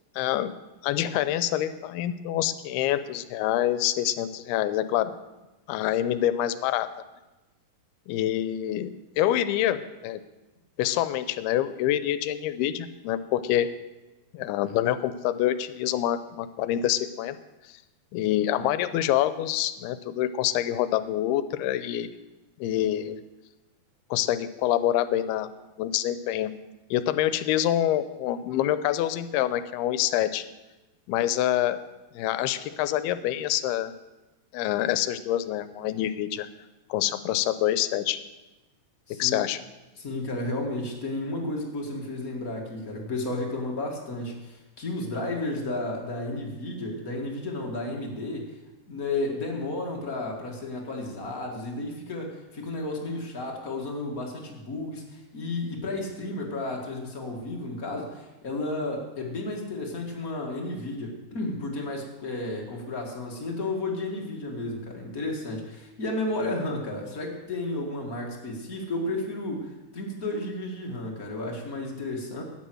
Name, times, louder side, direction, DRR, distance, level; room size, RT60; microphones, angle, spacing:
voice 1, 0.2-0.5 0.8-5.2 5.7-6.9 8.1-8.9 9.2-10.2 10.8-13.7 14.3-17.4 18.1-22.1 22.6-23.2 24.1-25.5 25.8-26.5 26.9-30.4 31.1-31.8 32.1-33.9 34.5-36.5 36.9-38.2 39.2-39.6, left 12 dB, 90° left, 13 dB, 2.6 m, -26 dB
voice 2, 39.1-39.4 40.0-48.5 48.9-72.4, left 2 dB, 35° left, 0 dB, 1.4 m, -32 dB
12.5 x 9.5 x 7.7 m, 1.1 s
omnidirectional pair, 4.5 m